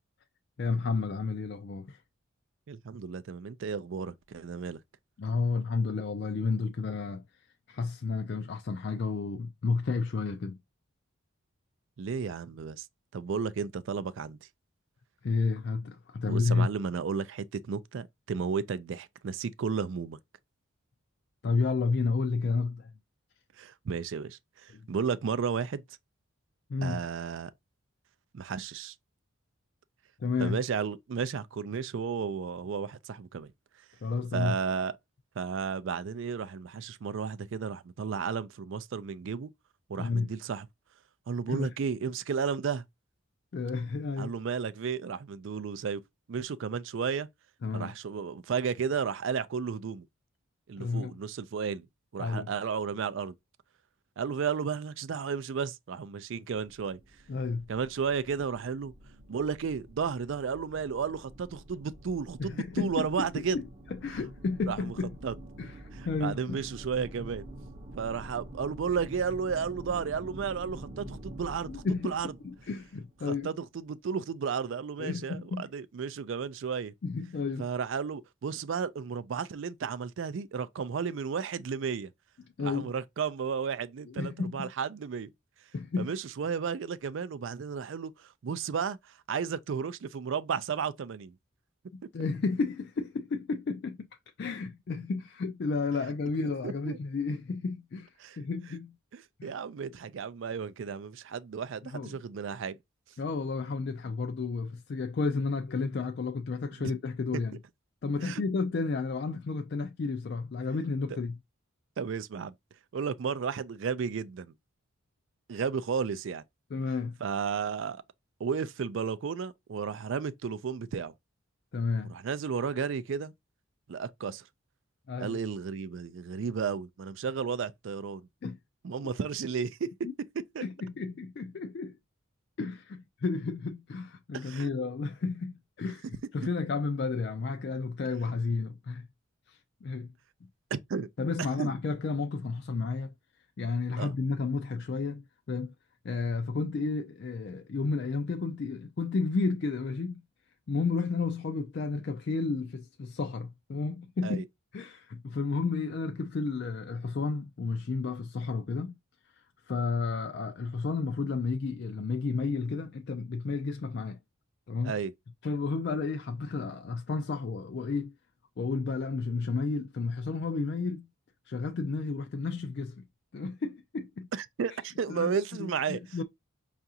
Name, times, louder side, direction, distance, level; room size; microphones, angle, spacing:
voice 1, 0.6-2.0 5.2-7.2 7.7-10.6 15.2-16.7 21.4-22.9 24.7-24.8 26.7-27.0 30.2-30.6 34.0-34.6 40.0-40.3 41.5-41.7 43.5-44.3 47.6-47.9 50.8-51.1 52.2-52.5 57.3-57.7 62.4-63.6 64.0-65.2 65.6-66.6 71.7-72.2 72.4-73.5 75.0-75.7 77.0-77.7 82.6-82.9 84.1-84.7 85.7-86.2 91.9-94.0 94.4-99.0 99.4-99.6 101.8-102.2 103.2-107.6 108.0-111.4 116.7-117.2 121.7-122.1 125.1-125.4 128.4-128.6 130.0-130.1 130.6-132.0 132.6-136.1 136.3-139.1 139.5-140.1 141.2-143.1 143.6-145.7 146.0-150.2 150.7-154.4 154.7-159.0 159.3-164.2 164.7-165.0 165.4-168.1 168.6-171.1 171.5-173.0 173.3-174.3 175.1-176.2, left 4 dB, 50° left, 0.3 m, -32 dB
voice 2, 2.7-4.8 12.0-12.9 13.1-14.4 16.3-20.2 23.6-25.8 26.8-27.5 28.3-28.9 30.4-33.5 34.3-34.9 35.4-39.5 39.9-40.7 41.3-42.8 44.2-46.0 46.3-47.3 47.7-50.1 50.7-51.9 52.1-53.3 54.2-57.0 57.7-58.9 59.3-63.6 64.7-65.3 65.9-67.4 67.9-72.3 73.2-76.9 77.6-82.1 82.6-85.3 86.0-89.0 89.3-91.3 96.6-97.0 98.2-98.4 99.1-102.8 106.8-106.9 107.3-107.4 108.2-108.4 112.0-112.5 112.9-114.5 115.5-116.4 117.2-118.0 118.4-121.1 122.0-123.3 123.9-124.4 125.2-128.3 128.8-130.1 130.5-130.6 134.3-134.7 140.7-141.1 141.4-141.7 144.0-144.1 154.2-154.4 164.8-165.1 174.3-176.0, right 6 dB, 65° right, 0.4 m, -33 dB
sound 1, 56.7-73.6, right 1 dB, 30° right, 0.7 m, -47 dB
5.6 x 2.4 x 2.7 m
head